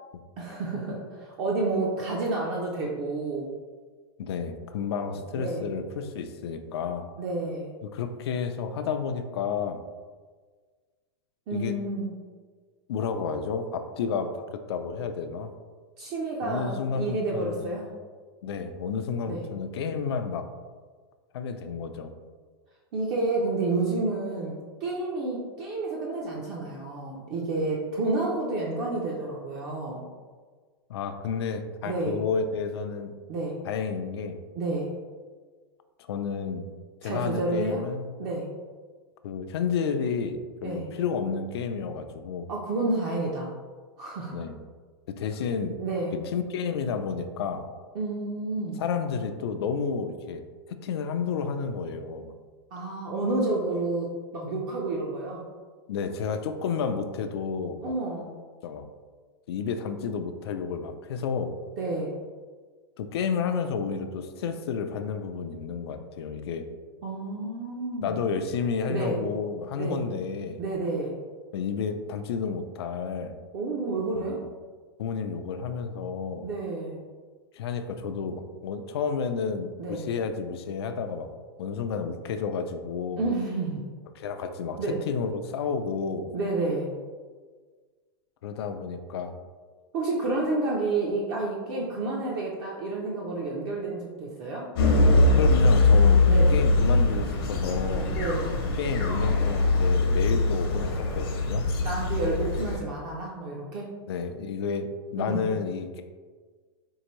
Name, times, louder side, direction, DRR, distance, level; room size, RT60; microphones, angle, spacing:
voice 1, 0.4-3.5 5.3-5.7 7.2-7.8 11.5-12.1 16.0-17.9 19.2-19.5 22.9-24.6 24.8-30.1 31.8-32.2 33.3-33.6 34.6-34.9 37.0-37.8 38.2-38.5 40.6-40.9 42.5-43.5 44.0-44.4 45.8-46.2 47.9-48.8 52.7-55.5 57.8-58.3 61.8-62.1 67.0-68.1 68.9-69.2 69.8-70.0 70.6-71.1 73.5-74.4 76.4-77.0 79.8-80.1 83.2-83.8 84.8-85.0 86.3-86.9 89.9-94.6 96.2-96.6 98.1-98.5 101.8-103.9 105.2-105.5, right 2 dB, 35° right, -3 dB, 0.5 m, -30 dB
voice 2, 4.2-7.1 7.8-9.8 11.5-11.8 12.9-15.5 16.4-17.8 18.4-20.5 21.3-22.1 30.9-33.1 33.7-34.4 36.0-36.7 37.0-38.1 39.2-42.5 44.3-44.6 45.1-45.8 46.2-47.7 48.8-52.3 55.9-58.0 58.6-58.9 59.5-61.6 63.0-66.7 68.0-70.6 71.5-73.4 74.1-74.4 75.0-76.5 77.5-83.3 84.1-86.3 88.4-89.3 95.4-98.1 98.8-101.7 104.1-106.0, left 5 dB, 80° left, 8 dB, 0.4 m, -31 dB
sound 1, 94.8-102.8, left 2 dB, 65° left, 0.8 m, -22 dB
4.6 x 2.5 x 3.0 m, 1.5 s
supercardioid pair, 160°, 13 cm